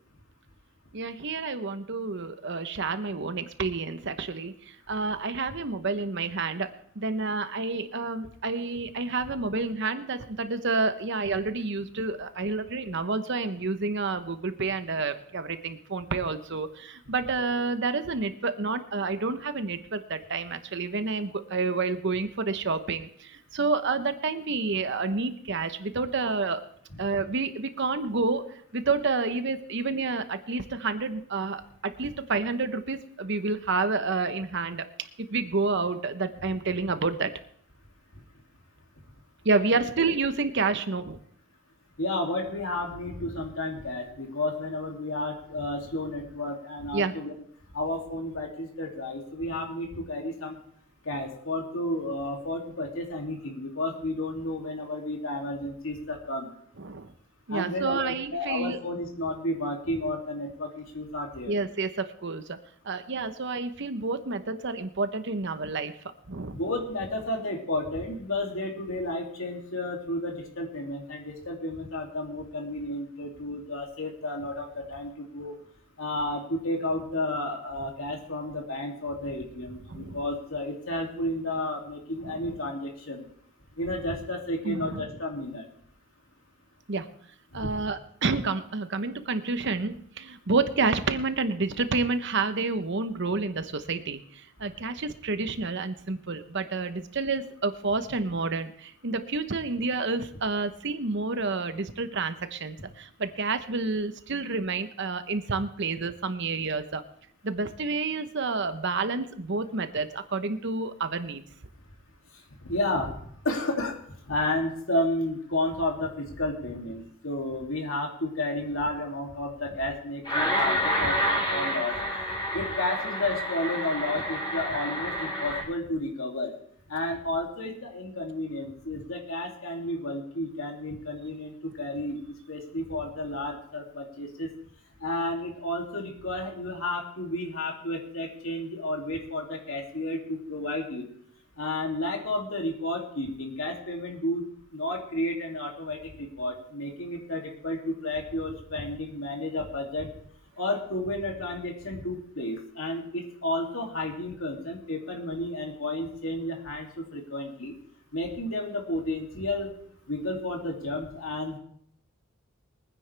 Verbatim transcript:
Yeah, here I want to uh, share my own experience. Actually, uh, I have a mobile in my hand. Then uh, I um, I I have a mobile in hand. That's that is a yeah. I already used to. I already now also I am using uh, Google Pay and uh, everything, Phone Pay also. But uh, there is a network. Not uh, I don't have a network that time actually. When I am go- I, while going for a shopping, so uh, that time we uh, need cash. Without a uh, we we can't go without uh, even even uh, at least one hundred uh, at least five hundred rupees we will have uh, in hand if we go out. That I am telling about that. Yeah, we are still using cash, no? Yeah, but we have need to sometime catch because whenever we are uh, slow network and Yeah. also when our phone batteries the dry, so we have need to carry some cash for to uh, for to purchase anything because we don't know whenever we the emergencies the come Yeah, and when so our, I our feel. phone is not be working or the network issues are there. Yes, yes, of course. Uh, yeah, so I feel both methods are important in our life. Both methods are the important, but day-to-day life change uh, through the digital payments, and digital payments are the more convenient uh, to uh, save the, a lot of the time to go uh, to take out the uh, cash from the banks or the A T Ms because uh, it's helpful in the making any transaction in a just a second or just a minute. Yeah. Uh, com- uh, coming to conclusion, both cash payment and digital payment have their own role in the society. Uh, cash is traditional and simple, but uh, digital is uh, fast and modern. In the future, India is uh, see more uh, digital transactions, but cash will still remain uh, in some places, some areas. The best way is uh, balance both methods according to our needs. Yeah, and some cons of the physical payments. So we have to carrying large amount of the cash makes it hard to protect from loss. If cash is the stolen or lost, it's the almost impossible to recover. And also it's the inconvenience. Is the cash can be bulky, can be inconvenient to carry, especially for the large uh, purchases. And it also require you have to we have to exchange or wait for the cashier to provide it and lack of the record keeping. Cash payment do not create an automatic record, making it the difficult to track your spending, manage a budget, or proven a transaction took place. And it's also hygiene concern. Paper money and coins change hands so frequently, making them the potential vehicle for the jumps and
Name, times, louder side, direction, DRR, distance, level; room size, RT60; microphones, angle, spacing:
voice 1, 0.9-6.7 6.9-26.6 27.0-34.9 35.2-37.3 39.4-41.2 46.9-47.1 56.8-57.1 57.5-58.8 61.5-62.6 62.8-65.9 66.3-66.6 79.9-80.2 82.2-82.4 84.6-85.1 86.9-87.1 87.5-107.0 107.4-111.4, right 3 dB, 60° right, 10 dB, 1.0 m, -29 dB
voice 2, 42.0-47.3 47.7-50.6 51.0-56.5 57.5-61.6 66.5-75.6 76.0-83.2 83.8-85.6 87.6-87.9 112.6-114.0 114.3-122.0 122.2-126.5 126.9-134.5 135.0-141.1 141.6-150.1 150.6-157.8 158.1-159.7 160.1-161.6, left 1 dB, 80° left, 1 dB, 2.8 m, -32 dB
sound 1, 120.2-125.6, equal, 20° left, 5.4 m, -29 dB
23.0 x 9.8 x 3.5 m, 0.64 s
head